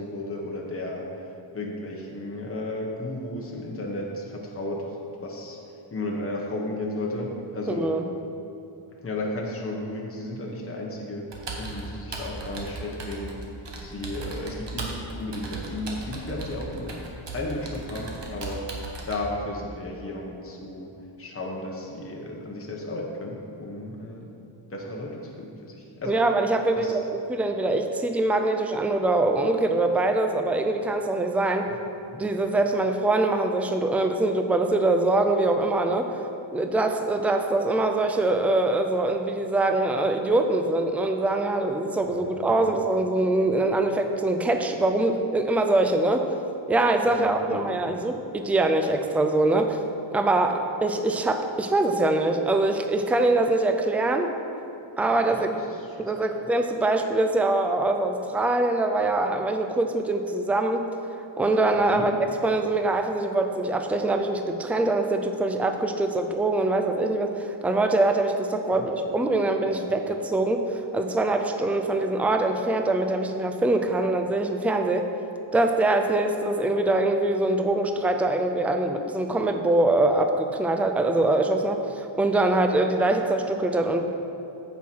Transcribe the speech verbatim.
wurde oder der irgendwelchen äh, Gurus im Internet vertraut, was wie man in einer Frau umgehen sollte. Also, okay. Ja, da kannst du schon beruhigen, sie sind dann nicht der Einzige, und sie müssen sich da auch gar nicht schlecht reden. Sie äh, sind nicht unbedingt die werden sie auch eingeschafft haben, aber dafür sind wir hier, um zu schauen, dass sie äh, an sich selbst arbeiten können, um äh, bessere Leute zu finden für sich. Also, ja, weil ich habe wirklich das Gefühl, entweder ich ziehe die magnetisch an oder umgekehrt oder beides, aber irgendwie kann es doch nicht sein. Diese, selbst meine Freunde machen sich schon ein bisschen drüber lustig oder Sorgen, wie auch immer, ne? Dass, dass das immer solche, äh, so, wie die sagen, äh, Idioten sind, ne? Und sagen, ja, das sieht doch so gut aus, und das ist so ein, im Endeffekt so ein Catch, warum immer solche, ne? Ja, ich sage ja auch nochmal, ja, ich suche die ja nicht extra so, ne? Aber ich, ich hab, ich weiß es ja nicht, also ich, ich kann Ihnen das nicht erklären, aber das, das extremste Beispiel ist ja aus Australien, da war ja, war ich nur kurz mit dem zusammen. Und dann äh, war die Ex-Freundin so mega eifersüchtig, wollte sie mich abstechen, da habe ich mich getrennt, dann ist der Typ völlig abgestürzt auf Drogen und weiß was ich nicht was. Dann wollte er, hat er mich gesagt, wollte mich umbringen, dann bin ich weggezogen, also zweieinhalb Stunden von diesem Ort entfernt, damit er mich nicht mehr finden kann. Und dann sehe ich im Fernsehen, dass der als nächstes irgendwie da irgendwie so einen Drogenstreit da irgendwie an, mit so einem Combat-Bow äh, abgeknallt hat, also äh, erschossen hat und dann halt äh, die Leiche zerstückelt hat. Und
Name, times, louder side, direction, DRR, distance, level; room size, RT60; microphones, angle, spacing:
voice 1, 0.0-5.6 5.9-7.9 8.9-13.4 13.8-17.0 17.3-20.9 21.2-24.3 24.7-26.1 26.7-27.0 31.6-31.8 32.0-32.2 42.0-42.8 47.1-48.0 55.1-56.2 61.9-62.2 68.7-68.9 69.6-70.0, left 1 dB, 25° left, -1 dB, 1.1 m, -34 dB
voice 2, 7.7-8.0 26.1-27.0 27.3-31.7 32.2-36.1 36.5-46.2 46.7-49.8 50.1-54.3 55.0-55.5 56.0-60.8 61.4-75.1 75.5-84.0, right 2 dB, 5° right, 5 dB, 0.4 m, -23 dB
Computer keyboard, 11.3-19.2, right 3 dB, 55° right, 1.4 m, -37 dB
14.5 x 5.7 x 4.6 m, 2.8 s
wide cardioid pair, 175°, 50 cm